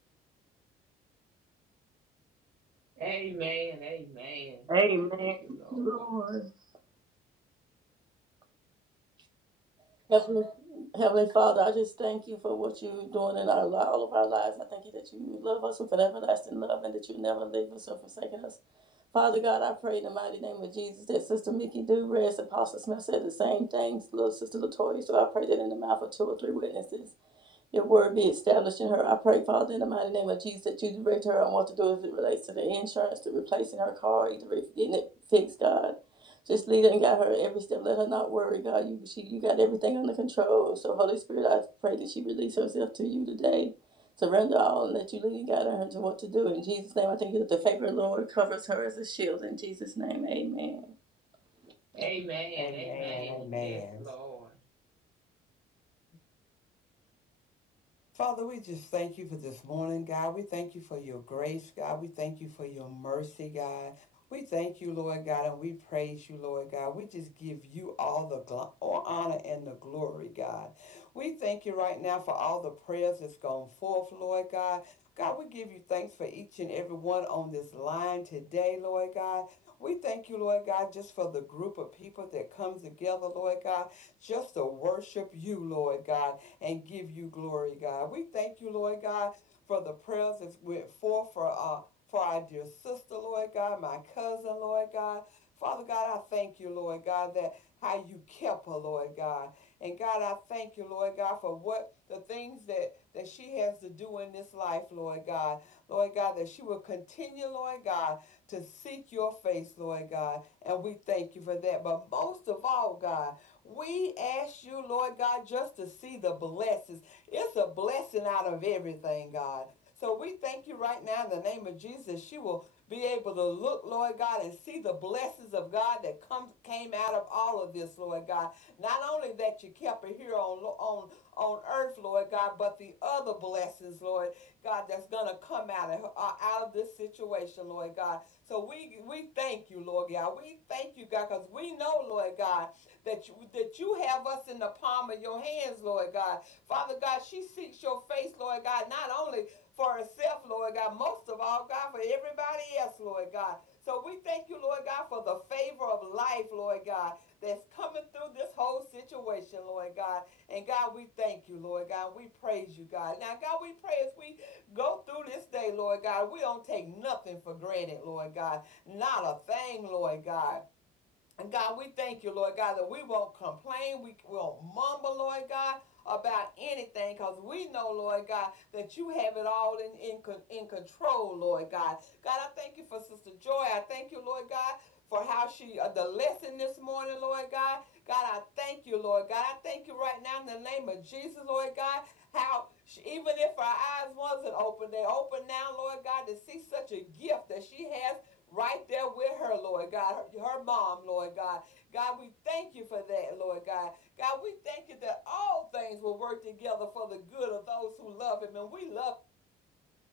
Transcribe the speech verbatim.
Amen. Amen. Amen. Lord. Heavenly, Heavenly Father, I just thank you for what you're doing in our all of our lives. I thank you that you love us with an everlasting love and that you never leave us or forsaken us. Father God, I pray in the mighty name of Jesus that Sister Mickey do rest. Apostle Smith said the same things, little Sister Latoya. So I pray that in the mouth of two or three witnesses, your word be established in her. I pray, Father, in the mighty name of Jesus, that you direct her on what to do as it relates to the insurance, to replacing her car, either getting it fixed, God. Just lead her and guide her every step. Let her not worry, God. You she, you got everything under control. So, Holy Spirit, I pray that she release herself to you today. Surrender all and let you lead and guide her into what to do. In Jesus' name, I thank you that the favor of the Lord covers her as a shield. In Jesus' name, amen. Amen. Amen. Amen. Yes, Lord. Father, we just thank you for this morning, God. We thank you for your grace, God. We thank you for your mercy, God. We thank you, Lord God, and we praise you, Lord God. We just give you all the gl- honor and the glory, God. We thank you right now for all the prayers that's gone forth, Lord God. God, we give you thanks for each and every one on this line today, Lord God. We thank you, Lord God, just for the group of people that comes together, Lord God, just to worship you, Lord God, and give you glory, God. We thank you, Lord God, for the prayers that went forth for uh for our dear sister, Lord God, my cousin, Lord God. Father God, I thank you, Lord God, that how you kept her, Lord God. And God, I thank you, Lord God, for what the things that, that she has to do in this life, Lord God. Lord God, that she will continue, Lord God, to seek your face, Lord God. And we thank you for that. But most of all, God, we ask you, Lord God, just to see the blessings. It's a blessing out of everything, God. So we thank you right now in the name of Jesus. She will be able to look, Lord God, and see the blessings of God that come, came out of all of this, Lord God. Not only that you kept her here on, on, on earth, Lord God, but the other blessings, Lord God, that's going to come out of, uh, out of this situation, Lord God. So we we thank you, Lord God. We thank you, God, because we know, Lord God, that you, that you have us in the palm of your hands, Lord God. Father God, she seeks your face, Lord God, not only for herself, Lord God, most of all, God, for everybody else, Lord God. So we thank you, Lord God, for the favor of life, Lord God, that's coming through this whole situation, Lord God. And God, we thank you, Lord God. We praise you, God. Now, God, we pray as we go through this day, Lord God, we don't take nothing for granted, Lord God. Not a thing, Lord God. And God, we thank you, Lord God, that we won't complain, we won't mumble, Lord God, about anything, because we know, Lord God, that you have it all in, in, in control, Lord God. God, I thank you for Sister Joy. I thank you, Lord God, for how she, uh, the lesson this morning, Lord God. God, I thank you, Lord God. I thank you right now in the name of Jesus, Lord God, how she, even if our eyes wasn't open, they open now, Lord God, to see such a gift that she has right there with her, Lord God, her, her mom, Lord God. God, we thank you for that, Lord God. God, we thank you that all things will work together for the good of those who love him. And we love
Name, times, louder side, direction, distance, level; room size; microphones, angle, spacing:
voice 1, 3.0-4.6 5.4-6.1 51.9-54.6, right 4 dB, 75° right, 1.7 m, -38 dB
voice 2, 4.7-5.4 5.8-6.5 10.1-18.5 19.1-27.1 27.7-35.0 35.3-35.9 36.2-43.7 44.2-50.8, right 3 dB, 25° right, 1.0 m, -28 dB
voice 3, 52.6-54.0 58.1-63.9 64.3-79.4 79.8-89.3 89.7-91.8 92.1-95.2 95.6-97.5 97.8-101.8 102.1-102.9 103.1-110.4 110.6-119.7 120.0-122.6 122.9-138.2 138.5-153.5 153.9-157.1 157.4-160.2 160.5-170.6 171.4-175.8 176.0-183.0 183.3-187.8 188.1-192.6 192.9-198.1 198.5-201.6 201.9-203.9 204.2-209.1, left 5 dB, 45° left, 0.9 m, -34 dB
4.6 x 2.9 x 3.2 m
cardioid pair, 110°, 17 cm